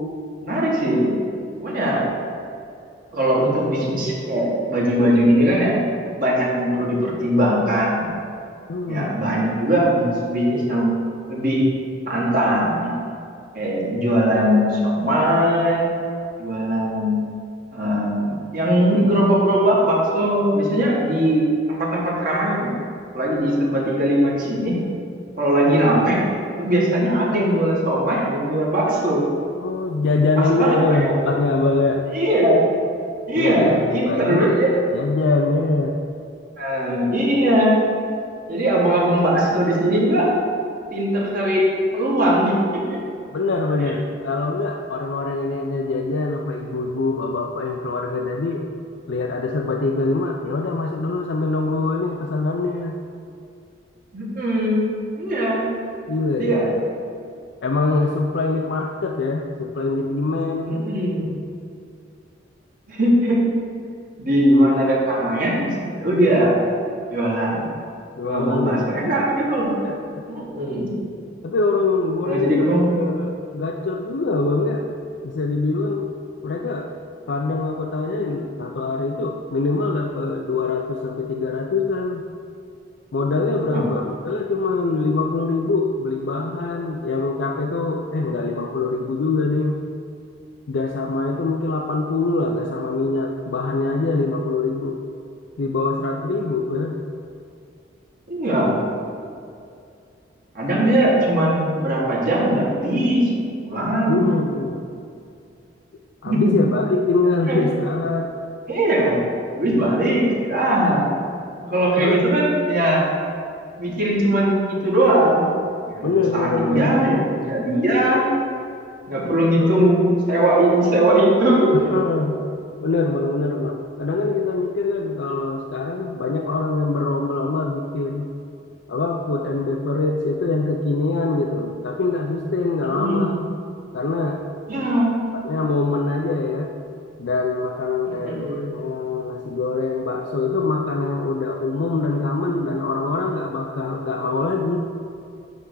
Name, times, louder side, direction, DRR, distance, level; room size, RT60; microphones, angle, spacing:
voice 1, 0.4-1.1 1.6-2.1 3.1-5.8 6.2-8.1 8.9-10.9 11.3-11.7 12.1-12.9 13.5-15.9 16.4-17.2 17.7-22.7 23.1-24.8 25.4-26.2 26.6-29.2 30.6-31.1 32.1-32.7 33.3-34.7 36.6-37.7 38.5-40.3 40.9-41.7 41.9-43.0 43.8-43.9 54.1-54.9 55.2-55.7 56.3-56.7 60.7-61.3 62.9-63.4 64.2-66.6 67.1-67.7 68.2-69.8 70.3-71.0 72.2-72.8 83.7-83.9 98.3-98.8 100.5-103.3 103.6-104.3 106.3-106.6 107.4-107.6 108.7-109.2 109.6-111.0 111.6-113.0 113.8-115.5 115.9-118.3 119.1-120.0 120.3-121.9 132.8-133.4 134.7-135.2 138.1-138.7, right 1 dB, 50° right, -5 dB, 1.7 m, -20 dB
voice 2, 8.7-9.1 29.6-32.1 33.4-34.5 34.9-36.0 43.3-48.6 49.1-53.0 56.1-56.8 57.6-60.8 68.2-69.0 69.8-69.9 71.4-74.8 75.2-76.1 76.4-76.9 77.3-82.3 83.1-89.8 90.7-95.0 95.6-97.0 104.0-104.8 106.2-108.3 112.0-112.3 116.0-117.0 119.6-119.7 121.7-122.4 122.8-128.3 128.9-133.4 133.9-134.4 135.3-136.7 137.2-144.9, left 3 dB, 65° left, 1 dB, 0.5 m, -23 dB
9.2 x 3.4 x 6.4 m, 2.4 s
head